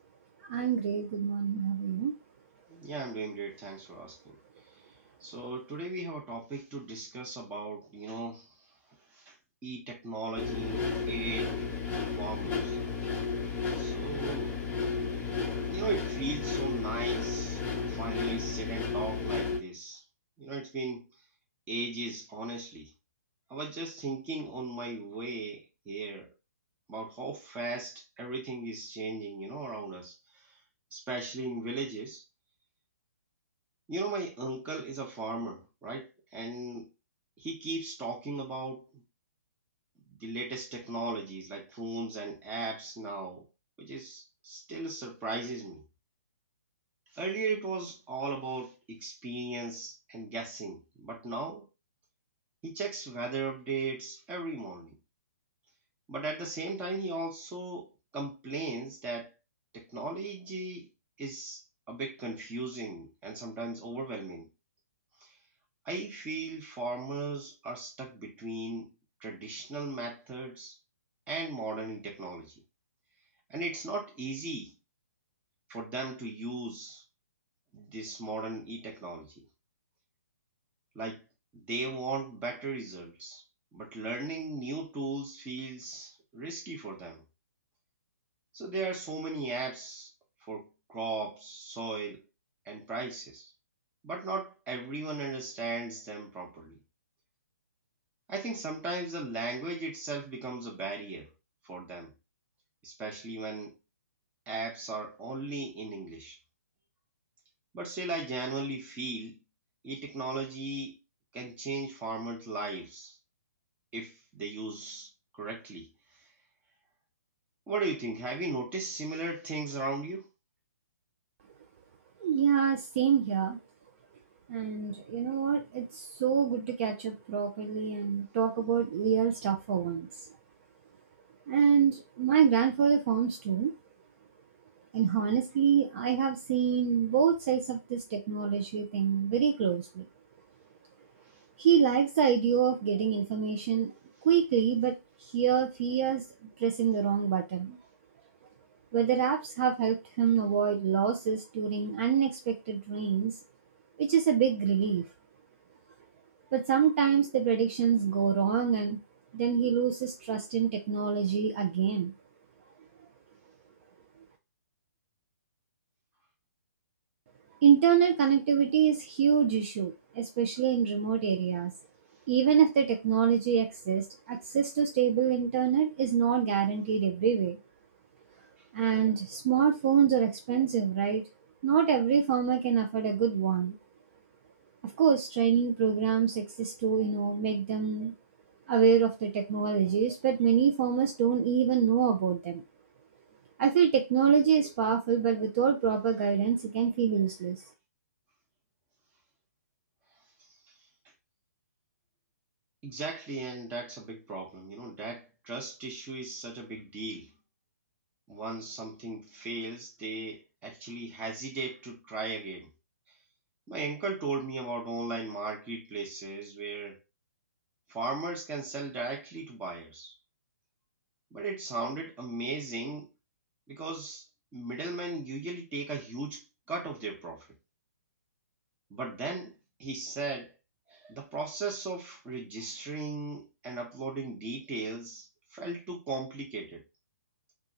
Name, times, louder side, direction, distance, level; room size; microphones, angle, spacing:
voice 1, 0.5-2.1 122.2-123.6 124.5-130.1 131.5-133.7 134.9-140.0 141.6-143.9 144.2-145.0 145.3-146.2 146.6-147.8 148.9-153.3 154.0-155.1 156.5-159.0 159.3-162.1 167.6-171.7 172.3-177.6 178.7-181.2 181.6-183.8 185.0-188.1 188.7-192.6 193.6-197.6, right 8 dB, 45° right, 0.4 m, -26 dB
voice 2, 2.7-4.4 5.2-8.5 9.1-9.3 9.6-11.6 12.0-12.8 13.7-14.6 15.7-20.0 20.4-21.0 21.7-22.9 23.5-26.3 26.9-30.1 30.9-32.2 33.9-36.9 37.4-39.0 40.1-43.5 43.8-45.8 47.1-51.7 52.6-55.0 56.1-59.3 59.7-60.9 61.2-61.6 61.9-64.5 65.2-65.3 65.8-68.9 69.2-70.8 71.3-72.5 73.5-74.7 75.7-77.0 77.7-79.4 80.9-81.2 81.5-83.4 83.7-87.2 88.5-90.1 90.5-92.2 92.7-93.5 94.0-96.8 98.3-101.3 101.6-102.1 102.8-103.7 104.5-106.4 107.7-109.4 109.8-111.0 111.3-113.1 113.9-115.1 115.3-115.9 117.7-120.3 141.3-141.4 202.8-207.3 208.3-212.7 213.7-217.0 217.9-220.1 221.3-223.1 223.7-224.2 224.5-227.5 228.9-229.5 229.8-230.5 230.9-235.3 235.5-236.8, right 3 dB, 15° right, 0.9 m, -37 dB
sound 1, 10.4-19.6, left 5 dB, 15° left, 0.7 m, -33 dB
2.7 x 2.3 x 2.6 m
figure-of-eight pair, 130°, 9 cm